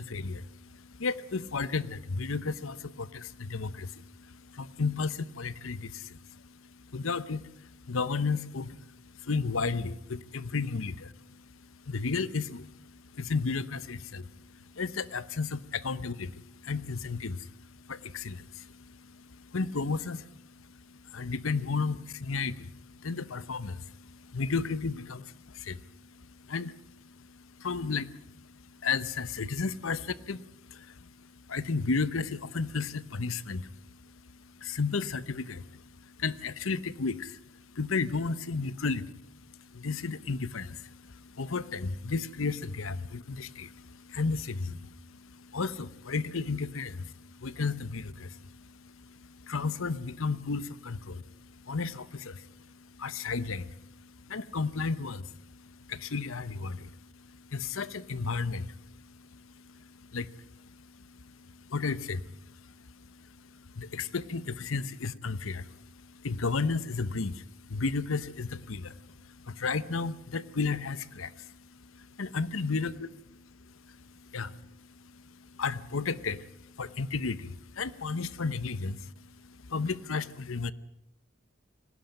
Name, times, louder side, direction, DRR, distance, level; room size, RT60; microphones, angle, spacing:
voice 1, 0.0-73.1 73.6-80.7, left 4 dB, 85° left, 17 dB, 0.9 m, -34 dB
19.5 x 17.0 x 9.0 m, 0.79 s
head